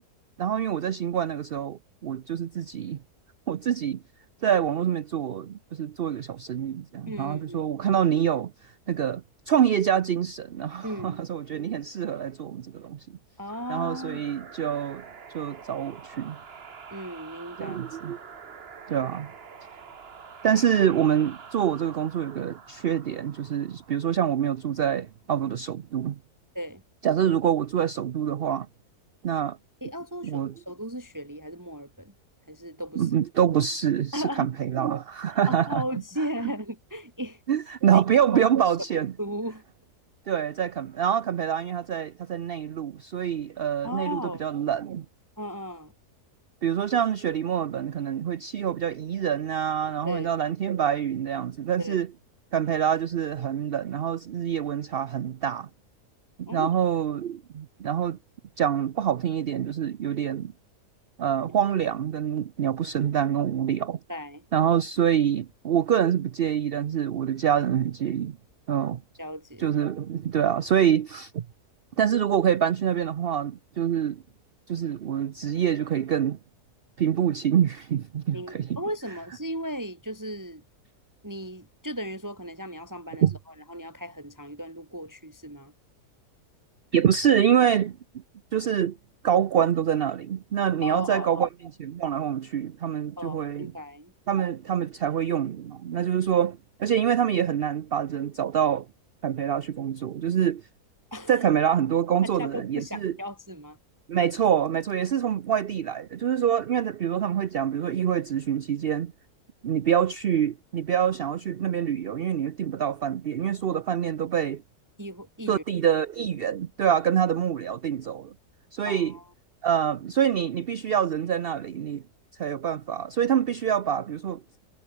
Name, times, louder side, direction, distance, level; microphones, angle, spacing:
voice 1, 0.4-3.0 3.5-4.0 4.4-13.1 13.7-15.0 15.3-16.4 17.6-18.2 18.9-19.3 20.4-26.2 27.0-28.7 29.2-29.6 30.2-30.5 33.0-35.8 37.5-39.1 40.3-45.1 46.6-52.1 52.5-55.7 56.4-58.2 58.6-60.5 61.2-64.0 64.5-68.4 68.7-69.0 69.6-71.5 72.0-74.2 74.7-76.4 77.0-78.8 83.2-83.4 86.9-88.0 88.5-89.0 89.2-91.5 91.8-93.7 94.3-98.9 99.2-100.6 101.3-103.2 104.1-109.1 109.6-114.6 115.5-118.3 118.7-119.1 119.6-122.0 122.3-124.4, right 9 dB, 55° right, 0.6 m, -26 dB
voice 2, 7.1-7.6 10.8-11.2 13.4-14.2 16.9-17.8 20.5-20.6 26.5-26.8 29.8-32.1 32.5-33.1 34.1-34.5 35.5-37.4 37.9-38.0 38.3-39.6 43.8-44.4 45.4-45.9 50.0-50.3 51.8-52.0 56.5-56.7 64.1-64.4 69.2-69.7 78.3-80.6 81.2-83.3 83.7-85.7 90.8-91.5 93.2-94.1 101.1-101.3 102.2-103.8 115.0-115.6 118.9-119.3, equal, 10° right, 1.9 m, -36 dB
sound 1, 13.5-24.8, right 6 dB, 40° right, 1.4 m, -46 dB
omnidirectional pair, 1.7 m